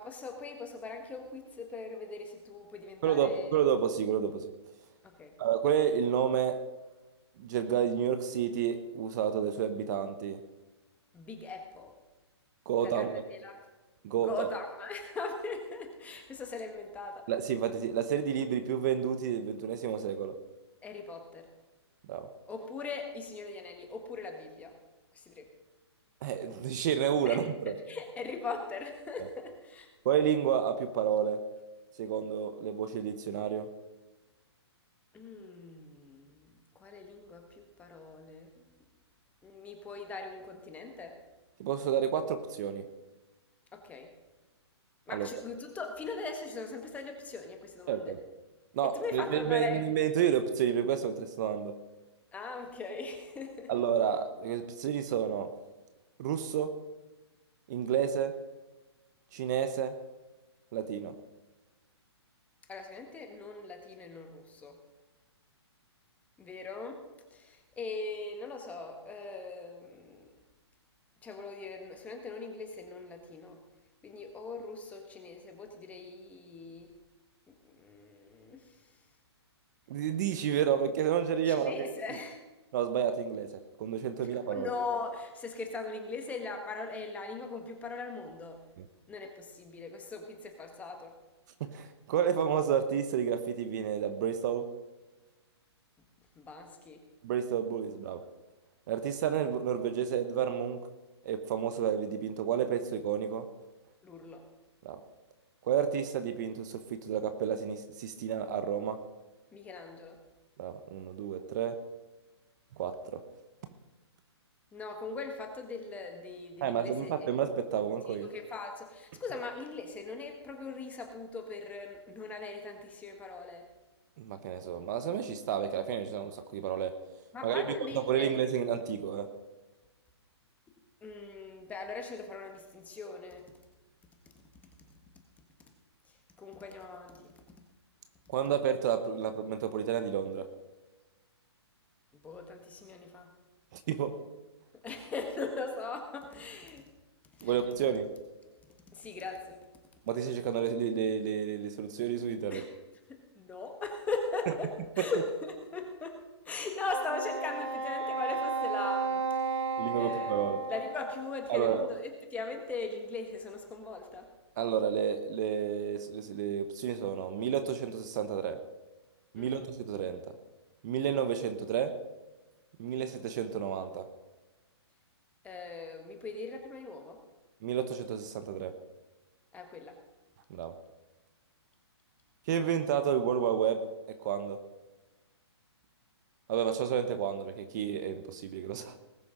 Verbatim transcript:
Posso, poi posso fare anche un quiz per vedere se tu puoi Quello dopo, diventare... quello dopo sì, quello dopo sì. Ok. Allora, qual è il nome gergale di New York City usato dai suoi abitanti? Big Apple. La Gotham. grande mela. Gotham. Gotham. Questa se l'ha inventata. La, sì, infatti sì, la serie di libri più venduti del ventunesimo secolo. Harry Potter. Bravo. Oppure Il Signore degli Anelli. Oppure la Bibbia. Questi tre. Eh, scene una, non tre. Harry Eh. Potter. Quale lingua ha più parole, secondo le voci del dizionario? Mm, quale lingua ha più parole? Mi puoi dare un continente? Ti posso dare quattro opzioni. Ok. Ma Allora, ci- tutto, fino ad adesso ci sono sempre state le opzioni a queste certo. domande. E tu No, mi hai me, me, fatto me, me fare... invento io le opzioni, per questo non te le sto dando. Ah, ok. Allora, le opzioni sono russo, inglese, cinese, latino. Allora, sicuramente non latino e non russo, vero? E non lo so, ehm, cioè volevo dire, sicuramente non inglese e non latino, quindi o russo o cinese, poi ti direi... mm, D- Dici però, perché se non ci arriviamo alla fine. cinese. No, ho sbagliato inglese, con duecentomila parole. No, stai scherzando, l'inglese è la, paro- è la lingua con più parole al mondo. Non è possibile, questo quiz è falsato. Quale famoso artista di graffiti viene da Bristol? Bansky. Bristol Bullies, bravo. L'artista nor- norvegese Edvard Munch è famoso per aver dipinto quale pezzo iconico? L'urlo. Bravo. Quale artista ha dipinto il soffitto della Cappella Sinis- Sistina a Roma? Michelangelo. Bravo, uno, due, tre, quattro. No, comunque il fatto del- di- Eh, ma se- dell'inglese infatti non me è... l'aspettavo manco Sì, io. che è falso. Scusa, ma l'inglese non è proprio risaputo per non avere tantissime parole? Ma che ne so, ma secondo me ci sta perché alla fine ci sono un sacco di parole. Ma Magari mi conta pure banalmente... l'inglese in antico, eh. Mm, beh, allora c'è da fare una distinzione. Comunque andiamo avanti. Quando ha aperto la, la metropolitana di Londra? Boh, tantissimi anni fa. Tipo, Non lo so. vuole opzioni? Sì, grazie. Ma ti stai cercando le, le- le- le- le soluzioni su internet? No. No, stavo cercando effettivamente quale fosse la, Lingua con più eh, la parole. lingua più antica del mondo. Allora, Effettivamente l'inglese, sono sconvolta. allora le, le- le- le opzioni sono milleottocentosessantatré, Mm. milleottocentotrenta, millenovecentotre, millesettecentonovanta. Eh, mi puoi dire la prima di nuovo? milleottocentosessantatré. Ah, quella. Bravo. Chi ha inventato il World Wide Web e quando? Vabbè, facciamo solamente quando, perché chi è impossibile che lo sa.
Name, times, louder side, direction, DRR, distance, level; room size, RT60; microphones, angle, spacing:
voice 1, 0.0-3.5 5.0-5.3 11.1-11.9 12.8-13.6 14.2-17.3 20.8-21.5 22.5-24.8 25.1-25.5 27.2-27.4 27.9-29.9 35.1-38.7 39.4-41.2 43.7-44.1 45.1-48.1 48.8-49.8 52.3-53.7 62.7-64.8 66.4-67.0 67.3-70.3 71.2-73.6 74.0-76.9 77.5-78.9 81.4-82.4 84.2-88.7 89.1-91.2 96.4-97.0 104.0-104.5 109.5-110.2 114.7-117.1 118.1-123.7 127.3-128.3 131.0-133.5 136.1-137.3 142.2-143.3 144.8-146.9 147.4-147.9 148.5-148.6 148.9-149.6 152.5-152.7 153.1-160.4 160.7-164.3 169.4-169.5 175.4-177.2 179.5-180.0, left 3 dB, 10° left, 4 dB, 1.6 m, -40 dB
voice 2, 3.0-4.5 5.4-6.6 7.4-10.4 12.7-13.2 14.0-14.5 17.3-20.4 22.1-22.3 26.2-27.7 30.0-31.4 32.0-33.7 41.6-42.8 45.1-45.3 47.9-48.2 48.7-51.8 53.7-55.5 56.2-56.8 57.7-58.3 59.3-59.9 60.7-61.1 79.9-81.9 82.7-84.7 88.8-88.9 91.6-94.7 97.2-98.2 98.9-100.8 101.2-103.5 104.8-105.0 105.6-109.0 110.6-111.8 112.8-113.2 116.6-118.3 124.2-126.9 127.4-127.6 127.9-129.3 138.3-140.5 143.7-144.2 147.4-148.1 150.1-152.6 155.0-155.1 159.8-160.6 161.5-161.9 164.6-168.6 169.3-170.3 170.8-172.0 172.8-174.1 177.6-178.7 180.5-180.7 182.5-183.9 184.2-184.6 186.5-189.0, right 9 dB, 40° right, 10 dB, 1.0 m, -30 dB
Wind instrument woodwind instrument, 156.9-161.5, right 4 dB, 75° right, 2.7 m, -33 dB
20.0 x 6.8 x 5.2 m, 1.1 s
hypercardioid pair, 150°, 14 cm